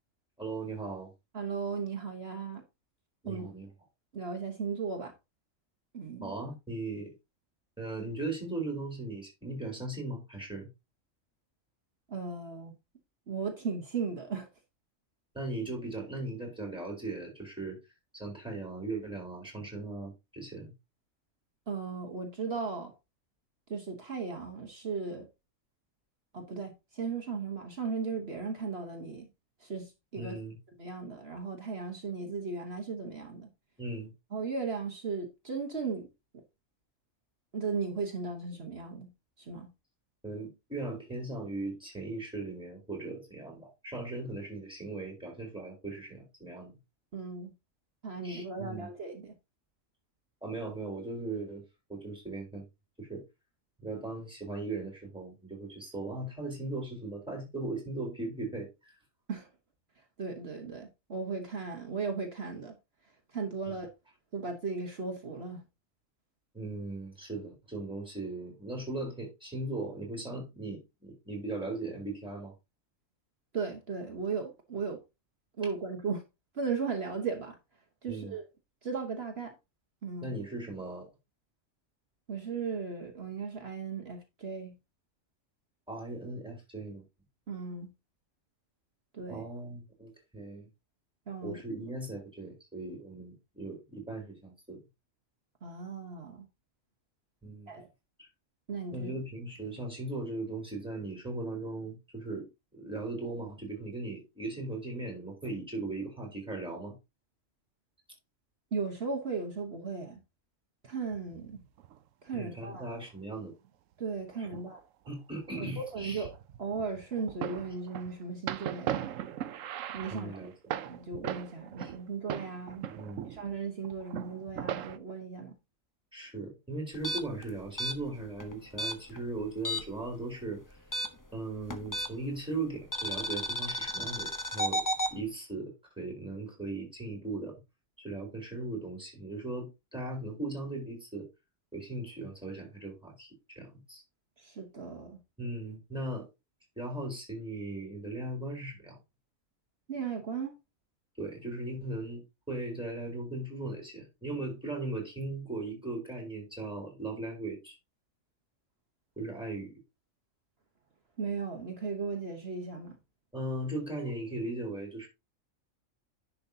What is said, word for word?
Hello，你好，Hello，你好呀，我你好，们你好，聊一下星座吧。嗯，好啊，你，呃，你觉得星座这东西你，你比较相信吗？还是，呃，我挺信的。那你就比较，那你应该比较了解，就是像太阳啊、月亮啊、上升啊这些。呃，我知道，就是太阳是，哦，不对，先说上升吧。上升就是别人看到的你是一个嗯怎么样的，然后太阳是你自己原来是怎么样的，嗯，然后月亮是真正的你会成长成什么样的，是吗？可能月亮偏向于潜意识里面或者怎样吧，上升可能是你的行为表现出来会是怎样怎么样的。嗯，看来你比我要了嗯。解一点。啊，没有没有，我就是我就是随便看，就是你知道，当你喜欢一个人的时候，你就会去搜啊，他的星座是什么，他的星座和我的星座匹不匹配？对对对，我会看，我也会看的，看多了嗯就把自己给说服了。嗯，是的，这种东西。那除了天星座，你会相你你你比较了解 M B T I 吗？对对，我有我有我有关注，不能说很了解吧，就嗯，是知道个大概。嗯，那你是什么我是我应该是 I N F J。I N F J 吗？嗯，对，哦，OK，我让是 E S F J，所以我们有一半是相似的。啊，嗯。哎，那你就那你觉得平时像星座这个东西，在你生活当中就是聊得多吗？就比如说你跟你一个新朋友见面，你们会以这个为一个话题开始聊吗？有时候会，有时候不会，看看嗯，人吧。看大家什么样的？对，看人吧。有时候可能就偶尔顺嘴问一句你什么星座的呀？你想嗯，了解。啊就问一下你什么星座的呀？你嗯，上升星座什么星座呀？就问一下嘛。是因为其实不管是聊星座还是聊 M B T I，其实我觉得主要的都是，嗯，从一个切入点去了解对方是什么样的人，然后以此可以能可以进一步的去聊更深入的东西。也就是说，大家可能互相对彼此有兴趣，然后才会展开这个话题，这样子。是的，嗯，那比较好奇你你的恋爱观是什么样的？恋爱观，对，就是你可能会在恋爱中更注重哪些？你有没有不知道你有没有听过一个概念叫 love language，就是爱语。没有，你可以给我解释一下吗？嗯，这个概念你可以理解为就是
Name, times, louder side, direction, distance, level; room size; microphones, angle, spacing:
voice 1, 0.4-1.1 3.2-3.7 6.2-7.1 7.8-10.7 15.3-17.8 18.1-20.7 30.2-30.6 33.8-34.1 40.2-46.8 48.2-48.9 50.4-51.6 51.9-52.6 53.0-53.2 53.8-58.9 63.7-63.8 66.5-72.5 78.1-78.3 80.2-81.1 85.9-87.0 89.3-90.7 91.4-94.8 97.4-97.7 98.2-98.3 98.9-107.0 112.3-113.5 114.5-114.6 115.1-116.3 120.1-120.5 121.8-121.9 122.9-123.2 126.1-130.8 131.3-134.8 135.1-137.5 138.0-141.3 141.7-144.0 145.4-146.3 146.8-149.0 151.2-152.2 152.5-157.8 159.2-159.7 163.3-165.1, right 2 dB, 5° right, 3.8 m, -38 dB
voice 2, 1.3-2.6 3.2-3.4 4.1-5.1 5.9-6.3 12.1-12.7 13.3-14.5 21.7-22.9 23.7-25.3 26.3-29.3 29.6-30.4 30.8-33.5 34.3-36.1 36.3-36.4 37.5-39.1 39.4-39.7 47.1-47.5 48.0-49.3 59.3-59.5 60.2-62.7 63.3-63.9 64.3-65.6 73.5-75.0 75.6-76.2 76.5-77.6 78.0-78.4 78.8-79.6 80.0-80.3 82.3-84.8 87.5-87.9 89.1-89.4 91.3-91.6 95.6-96.5 97.7-97.9 98.7-99.1 108.7-110.2 110.8-111.6 112.2-112.9 114.0-114.8 115.6-116.3 116.6-119.1 119.9-120.5 120.8-122.9 123.2-125.5 144.4-145.2 149.9-150.5 161.2-163.0, right 5 dB, 50° right, 1.4 m, -36 dB
sound 1, 111.1-112.0 112.7-113.1 114.0-114.8 115.1-122.0 122.3-123.6 123.8-125.0, right 11 dB, 75° right, 1.0 m, -39 dB
sound 2, 126.9-130.1 130.3-132.4 132.9-135.1, equal, 20° left, 0.6 m, -34 dB
10.5 x 5.9 x 2.7 m
omnidirectional pair, 1.4 m